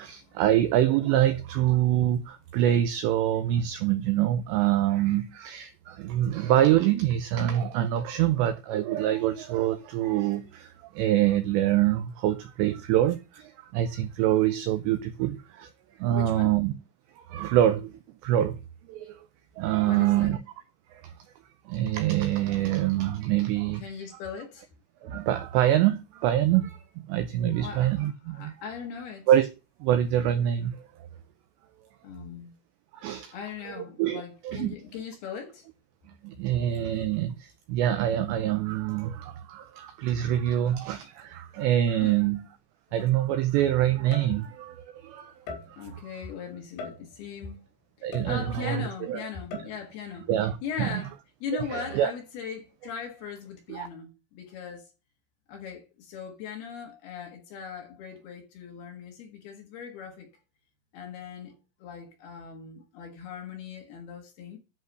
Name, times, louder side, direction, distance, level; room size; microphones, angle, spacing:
voice 1, 0.0-15.7 16.0-16.7 17.2-18.6 18.9-19.3 19.6-20.4 20.9-21.1 21.7-23.8 25.0-28.5 29.3-29.5 29.8-30.8 32.9-33.3 33.7-34.7 36.2-42.4 42.9-45.3 45.7-46.0 48.0-49.3 50.3-51.0 51.5-52.1 53.7-53.9, right 12 dB, 85° right, 2.5 m, -25 dB
voice 2, 16.1-16.5 19.8-20.4 23.8-24.7 27.6-29.3 32.0-32.5 33.3-35.7 40.7-40.8 42.0-42.2 45.3-45.4 45.8-47.6 48.0-50.3 50.6-51.1 51.4-54.9 55.5-60.3 60.9-64.6, left 7 dB, 60° left, 3.1 m, -39 dB
sound 1, 42.9-43.1 44.1-44.7 45.5-46.0 46.8-47.4 48.1-48.8 49.5-50.0, left 3 dB, 80° left, 5.4 m, -42 dB
10.5 x 3.9 x 6.5 m
omnidirectional pair, 5.8 m